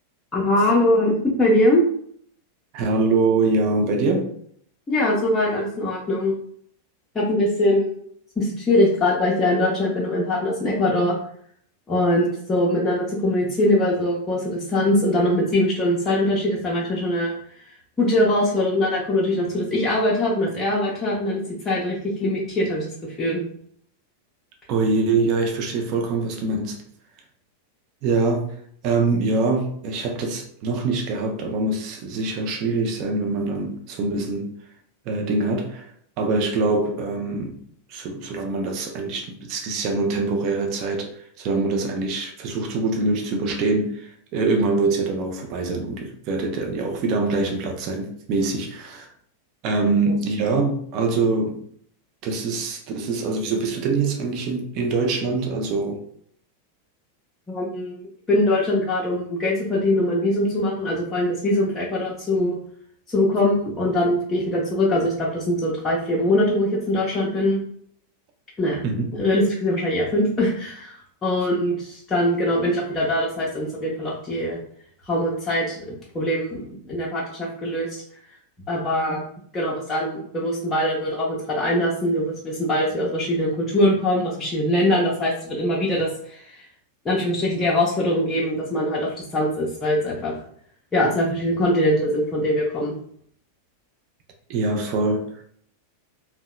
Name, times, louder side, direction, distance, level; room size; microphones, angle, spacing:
voice 1, 0.3-1.8 4.9-6.3 7.1-8.0 8.4-11.2 11.9-17.3 17.7-23.4 57.5-58.0 58.3-62.6 63.1-67.6 68.6-68.8 69.1-74.6 75.0-75.8 76.1-78.0 78.7-79.2 79.5-86.7 87.0-90.3 90.9-92.9, left 1 dB, 15° left, 0.6 m, -22 dB
voice 2, 2.7-4.3 24.7-26.8 28.0-28.5 28.8-34.5 35.1-35.9 36.2-37.6 37.9-41.1 41.4-49.1 49.6-51.6 52.2-56.0 68.8-69.0 94.5-95.4, right 3 dB, 40° right, 0.4 m, -24 dB
2.7 x 2.0 x 2.2 m
figure-of-eight pair, 90°, 0 cm